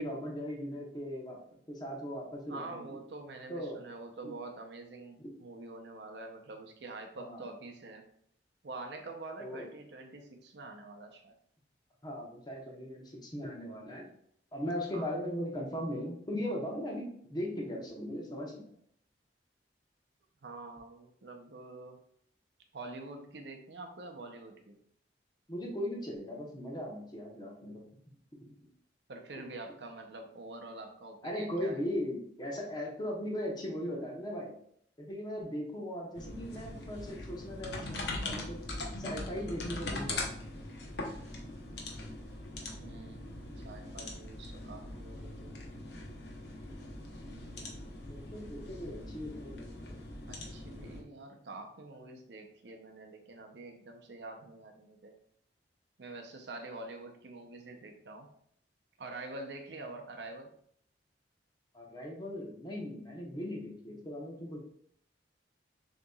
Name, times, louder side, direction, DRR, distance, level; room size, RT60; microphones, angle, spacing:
voice 1, 0.0-1.4 1.7-3.0 3.5-3.8 4.2-4.3 5.2-5.3 7.2-7.5 9.4-9.7 12.0-14.1 14.5-18.7 25.5-27.9 28.4-28.5 29.3-29.4 31.2-34.5 35.0-38.6 39.0-40.2 48.1-50.0 61.7-64.6, equal, 25° left, -1 dB, 0.9 m, -38 dB
voice 2, 2.5-8.0 8.6-11.3 14.9-15.1 20.4-22.0 22.7-24.8 29.1-31.8 42.7-45.8 47.2-48.0 50.3-55.1 56.0-58.3 59.0-60.5, right 2 dB, 70° right, 4 dB, 0.7 m, -46 dB
sound 1, 36.2-51.0, left 2 dB, 70° left, 0.9 m, -41 dB
6.5 x 2.9 x 2.3 m, 0.65 s
head